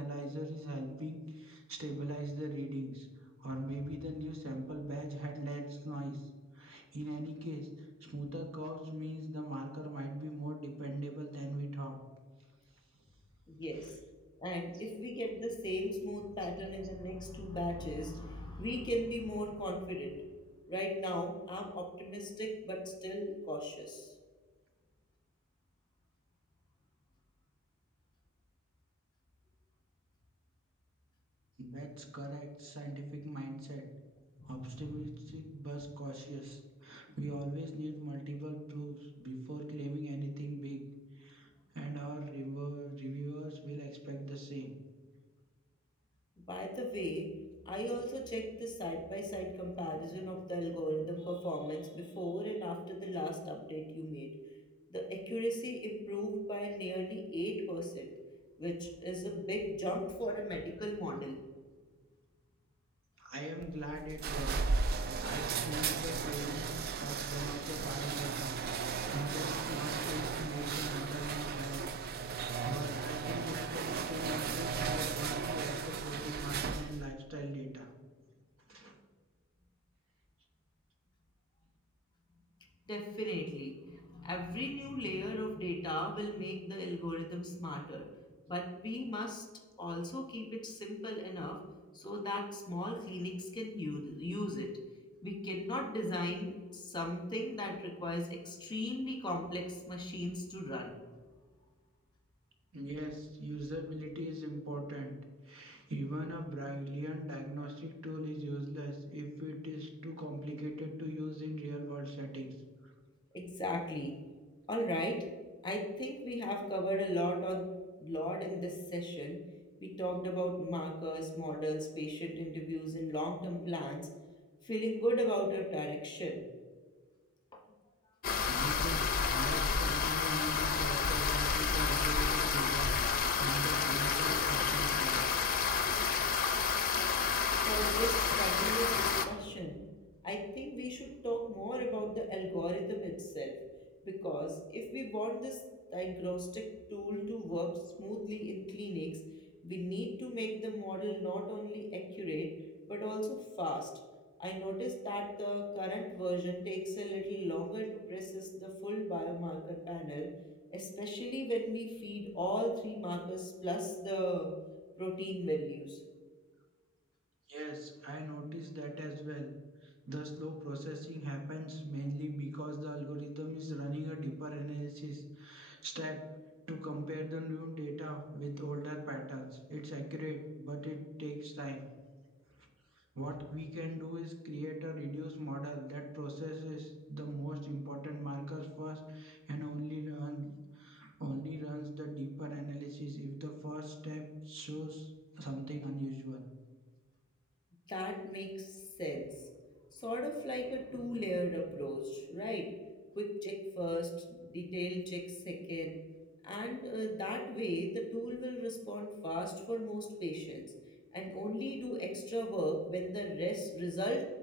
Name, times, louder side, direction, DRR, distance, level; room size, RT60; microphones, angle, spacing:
voice 1, 0.0-3.1 3.4-12.0 13.7-13.9 31.6-33.8 34.4-40.8 41.1-44.7 63.2-64.6 65.2-77.9 78.7-79.0 102.7-105.1 105.4-112.6 112.8-112.9 128.5-132.9 133.3-135.3 167.5-169.5 169.8-176.2 176.7-181.9 182.6-182.7 183.1-196.4, right 1 dB, 70° right, 3 dB, 1.0 m, -41 dB
voice 2, 13.5-13.9 14.4-20.2 20.7-24.1 34.4-35.0 46.4-47.3 47.7-54.3 54.9-58.1 58.6-61.4 82.9-88.0 88.5-89.4 89.8-91.6 91.9-94.7 95.2-100.9 113.3-114.1 114.7-115.2 115.6-117.6 118.0-119.4 119.8-124.1 124.6-126.4 127.5-127.6 137.6-139.9 140.2-143.6 144.0-145.6 145.9-146.6 146.9-147.7 148.0-149.1 149.6-152.5 152.9-153.9 154.4-160.3 160.7-164.5 165.0-166.0 197.9-199.3 199.9-202.7 203.1-206.0 206.4-210.7 211.1-214.2, equal, 20° left, 2 dB, 0.8 m, -37 dB
sound 1, 63.6-77.1, right 5 dB, 50° right, 0.3 m, -36 dB
sound 2, 128.2-139.3, left 5 dB, 45° left, 0.5 m, -30 dB
11.0 x 3.8 x 2.6 m, 1.4 s
head